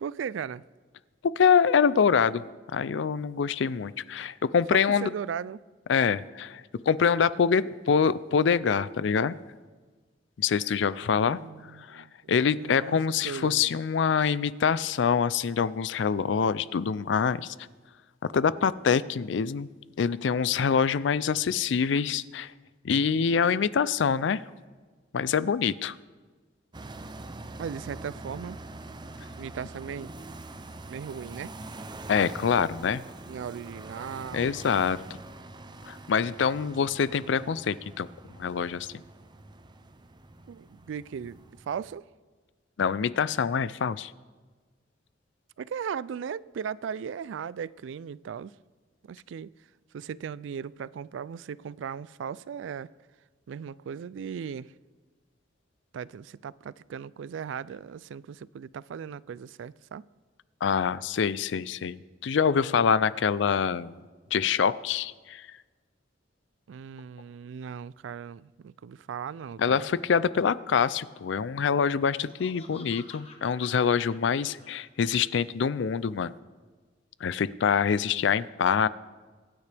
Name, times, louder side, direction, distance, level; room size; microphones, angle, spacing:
voice 1, 0.0-0.6 4.7-5.6 11.3-13.0 13.2-13.8 27.6-28.6 29.4-30.1 30.9-31.5 32.8-33.0 33.3-34.5 40.5-42.0 45.6-48.5 49.0-49.5 49.9-52.9 53.5-54.7 55.9-60.0 66.7-69.9, right 7 dB, 75° right, 0.3 m, -37 dB
voice 2, 1.2-2.4 2.7-5.1 5.9-6.6 6.9-9.4 10.4-11.4 11.8-17.5 18.2-19.7 20.0-22.5 22.8-24.4 25.1-25.9 32.1-33.0 34.3-35.0 35.9-38.1 38.4-38.9 42.8-44.1 60.6-64.0 64.3-65.4 69.6-76.3 77.2-78.9, left 6 dB, 70° left, 0.4 m, -25 dB
sound 1, 26.7-42.0, right 2 dB, 25° right, 0.6 m, -44 dB
Laughter, 72.0-75.2, left 4 dB, 35° left, 1.3 m, -51 dB
24.0 x 9.6 x 3.4 m
head